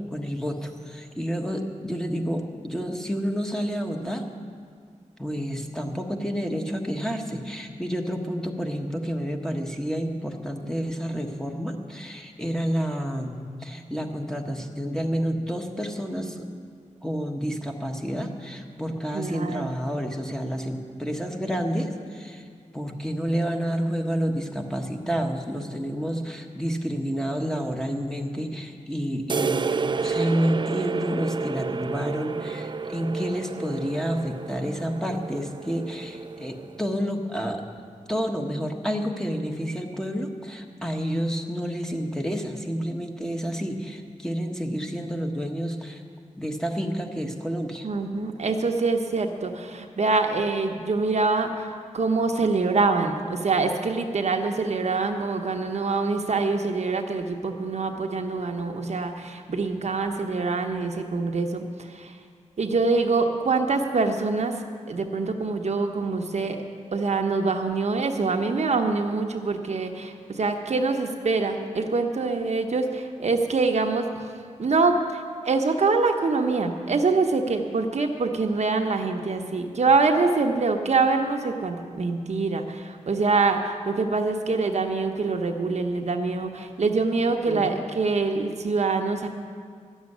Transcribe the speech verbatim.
con el voto. Y luego yo les digo, yo, si uno no sale a votar, pues tampoco tiene derecho a quejarse. Mire, otro punto, por ejemplo, que a mí me parecía importante de esa reforma era la, la contratación de al menos dos personas con discapacidad por cada cien trabajadores. O sea, las empresas grandes, ¿por qué no le van a dar juego a los discapacitados? Los tenemos discriminados laboralmente y, y o sea, no entiendo los que la tumbaron. ¿En qué les podría afectar esa parte? Es que eh, todo lo, uh, todo lo mejor, algo que beneficia al pueblo, a ellos no les interesa, simplemente es así, quieren seguir siendo los dueños de esta finca que es Colombia. Uh-huh. Eso sí es cierto. Vea, eh, yo miraba cómo celebraban, o sea, es que literal lo celebraban como cuando uno va a un estadio y celebra que el equipo que uno apoya no ganó, o sea, brincaban, celebraban en ese congreso. Y yo digo, ¿cuántas personas, de pronto como yo, como usted, o sea, nos bajoneó eso? A mí me bajoneó mucho porque, o sea, ¿qué nos espera? El cuento de ellos es que, digamos, no, eso acaba la economía, eso no sé qué. ¿Por qué? Porque enredan la gente así. ¿Que va a haber desempleo? ¿Que va a haber no sé cuánto? Mentira. O sea, lo que pasa es que les da miedo que lo regulen, les da miedo, les dio miedo que, la, que el ciudadano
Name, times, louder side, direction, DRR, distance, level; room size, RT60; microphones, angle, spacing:
voice 1, 0.1-4.3 5.2-16.5 17.0-22.4 22.7-29.7 30.0-37.6 38.1-46.0 46.4-47.9 87.5-87.9, equal, 5° left, 2 dB, 1.4 m, -29 dB
voice 2, 19.1-19.7 47.8-62.2 62.6-64.6 64.9-66.6 66.9-74.3 74.6-89.3, right 3 dB, 60° right, 4 dB, 1.0 m, -25 dB
sound 1, 29.3-36.8, right 5 dB, 35° right, 0.5 m, -31 dB
12.5 x 7.3 x 9.8 m, 2.1 s
cardioid pair, 70°, 13 cm